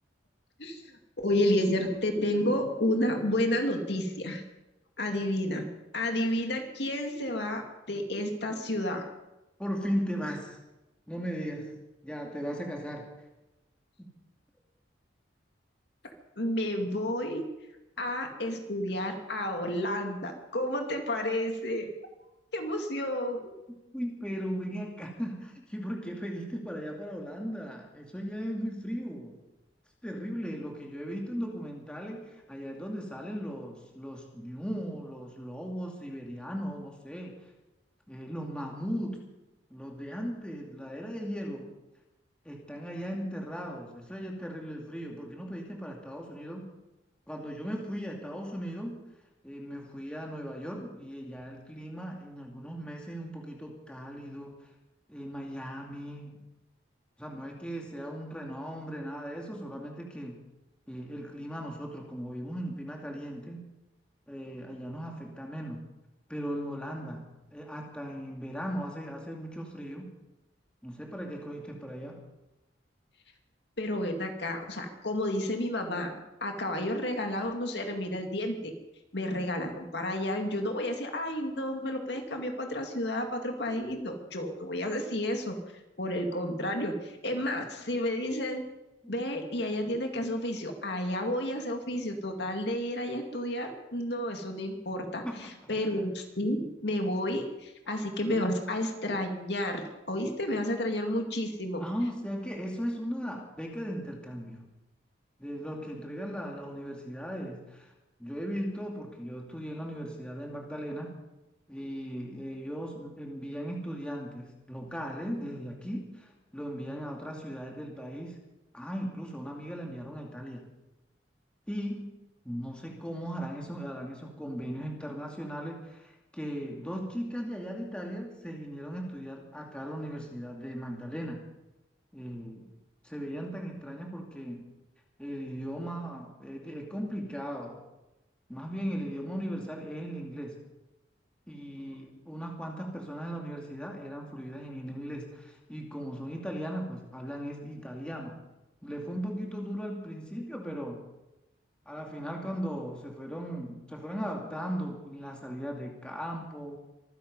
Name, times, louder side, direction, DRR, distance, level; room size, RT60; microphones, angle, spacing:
voice 1, 0.6-0.9 1.2-4.4 5.0-5.7 5.9-7.6 7.9-9.1 9.8-9.9 11.6-11.7 16.4-17.5 18.0-21.9 22.5-23.5 73.8-78.7 79.1-85.6 86.0-88.6 89.1-101.9, left 1 dB, 60° left, 3 dB, 2.2 m, -31 dB
voice 2, 9.6-10.6 11.1-11.7 12.0-13.1 14.0-14.1 18.0-18.2 23.9-29.3 30.0-37.4 38.1-39.2 39.7-41.7 42.4-46.7 47.3-49.0 49.4-54.7 55.1-56.5 57.2-60.4 60.9-63.6 64.3-65.9 66.3-70.1 70.8-72.2 89.0-89.1 95.2-95.9 101.8-104.7 105.4-107.9 108.2-111.1 111.7-118.4 118.7-120.7 121.7-122.1 122.4-131.5 132.1-132.7 133.0-134.6 135.2-137.8 138.5-140.6 141.5-148.4 148.8-151.0 151.9-156.8, equal, 5° left, -1 dB, 2.4 m, -37 dB
24.5 x 10.0 x 5.4 m, 0.97 s
head